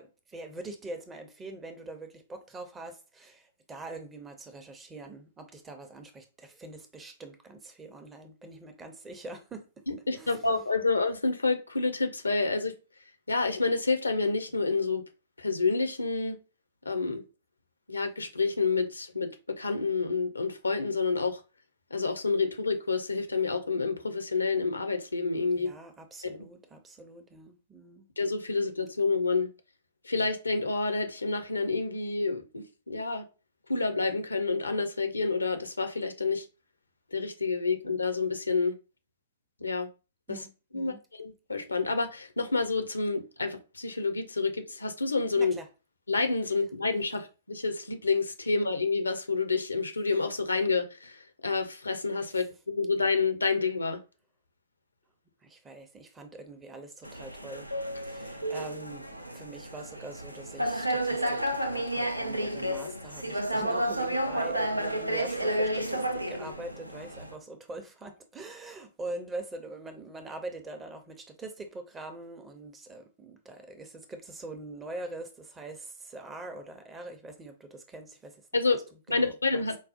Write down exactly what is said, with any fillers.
würde ich dir jetzt mal empfehlen, wenn du da wirklich Bock drauf hast, da irgendwie mal zu recherchieren, ob dich da was anspricht. Da findest bestimmt ganz viel online, bin ich mir ganz sicher. Ich glaube auch, also das sind voll coole Tipps, weil, also, ja, ich meine, es hilft einem ja nicht nur in so persönlichen ähm, ja, Gesprächen mit, mit Bekannten und, und Freunden, sondern auch, also auch so ein Rhetorikkurs, der hilft einem ja auch im, im professionellen, im Arbeitsleben irgendwie. Ja, absolut, absolut, ja. Mhm. Ja, so viele Situationen, wo man vielleicht denkt, oh, da hätte ich im Nachhinein irgendwie, ja, cooler bleiben können und anders reagieren oder das war vielleicht dann nicht der richtige Weg und da so ein bisschen, ja, das mhm. war voll spannend. Aber nochmal so zum einfach Psychologie zurück, gibt's, hast du so ein, so ein Leiden, so ein leidenschaftliches Lieblingsthema, irgendwie was, wo du dich im Studium auch so reingefressen hast, weil so dein, dein Ding war? Ich weiß nicht, ich fand irgendwie alles total toll. Ähm, für mich war es sogar so, dass ich Statistik im Master habe ich dann auch nebenbei im Lehrstuhl für Statistik gearbeitet, weil ich es einfach so toll fand. Und weißt du, man, man arbeitet da dann auch mit Statistikprogrammen und äh, da ist, jetzt gibt es so ein neueres, das heißt R oder R, ich weiß nicht, ob du das kennst, ich weiß jetzt nicht, also was du meine genau Freundin hast. hat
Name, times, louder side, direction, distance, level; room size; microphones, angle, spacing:
voice 1, 0.0-9.8 10.2-10.6 25.5-28.1 40.3-41.0 45.4-45.7 52.3-52.5 55.4-57.7 58.0-78.5 79.1-79.6, right 2 dB, 15° right, 0.6 m, -43 dB
voice 2, 9.9-12.7 13.3-15.0 15.4-16.4 16.9-17.2 17.9-19.3 19.6-21.4 21.9-25.7 26.2-26.4 28.2-29.5 30.0-33.2 33.7-36.4 37.1-38.7 39.6-39.9 40.3-40.4 40.7-45.6 46.1-54.0 78.5-78.8 79.1-79.8, left 4 dB, 75° left, 0.6 m, -28 dB
sound 1, 57.0-67.3, right 1 dB, 90° right, 0.4 m, -31 dB
4.6 x 2.0 x 2.7 m
figure-of-eight pair, 110°, 0 cm